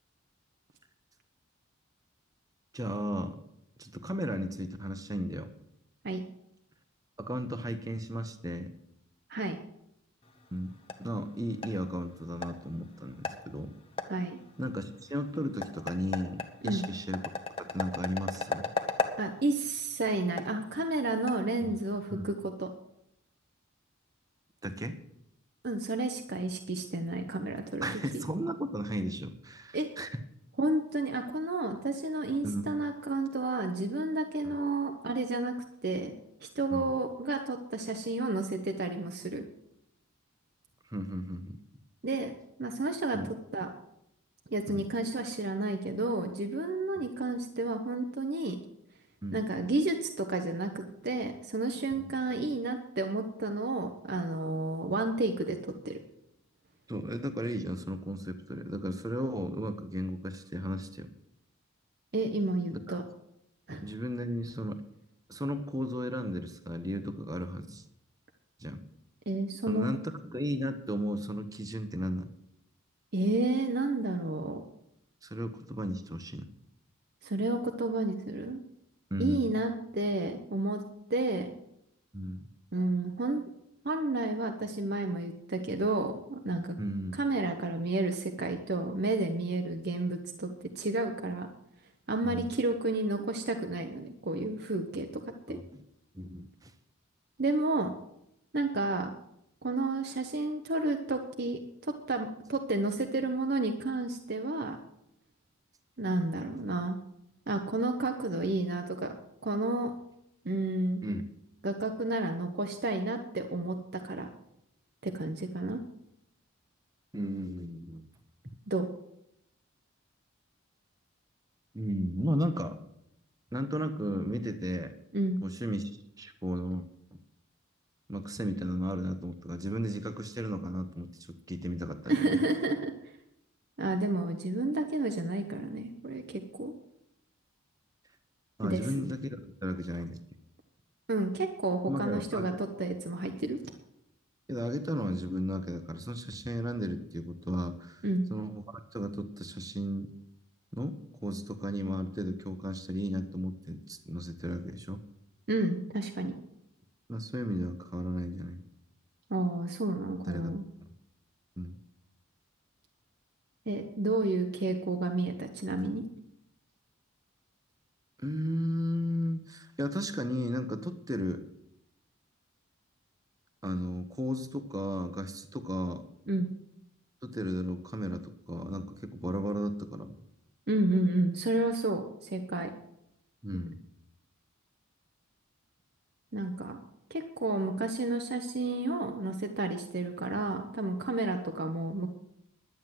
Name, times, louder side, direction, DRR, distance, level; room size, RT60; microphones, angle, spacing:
voice 1, 2.7-3.4 3.8-5.5 7.2-8.7 10.5-13.7 14.6-17.2 17.6-18.7 21.6-21.7 22.1-22.2 24.6-25.0 27.8-30.2 32.4-32.7 36.7-36.9 40.9-41.6 43.1-43.3 44.7-44.9 47.0-47.1 49.2-49.4 52.0-52.1 56.9-61.1 62.7-63.0 63.8-64.8 65.3-67.8 68.6-68.8 69.7-72.3 75.2-76.5 79.1-79.5 82.1-82.5 86.8-87.1 92.2-92.5 95.5-95.8 96.1-96.7 111.0-111.3 117.1-118.1 121.7-122.8 123.5-124.9 125.4-125.9 126.2-127.2 128.1-132.4 138.6-140.2 141.9-142.6 144.5-148.0 148.3-150.1 150.7-155.0 157.1-158.6 160.3-160.6 161.6-161.8 168.2-171.4 173.6-176.0 177.2-180.2 183.4-183.8, equal, 15° right, 9 dB, 1.0 m, -35 dB
sound 1, 10.2-22.1, left 4 dB, 25° left, 1.1 m, -39 dB
voice 2, 19.2-22.3 22.6-22.7 25.6-27.9 29.7-29.9 30.6-35.6 35.8-36.1 36.4-39.4 42.0-42.3 42.6-43.2 43.5-43.7 44.5-48.6 49.3-56.0 62.1-63.0 63.7-63.8 69.3-69.9 73.1-74.6 77.2-78.6 79.2-80.8 81.1-81.5 82.7-83.4 83.8-86.8 87.1-91.5 92.1-95.1 95.5-95.6 97.4-97.9 98.5-99.1 99.6-104.8 106.0-107.0 107.5-109.1 109.4-109.9 110.4-111.0 111.6-114.3 115.0-115.8 118.7-118.9 125.1-125.4 132.1-132.9 133.8-136.7 138.6-138.8 141.1-143.6 148.0-148.2 155.5-156.3 159.3-160.6 163.7-166.0 176.3-176.5 180.7-182.7 186.3-186.8 187.1-192.1, right 2 dB, 50° right, 4 dB, 0.9 m, -31 dB
11.5 x 9.3 x 7.7 m, 0.77 s
head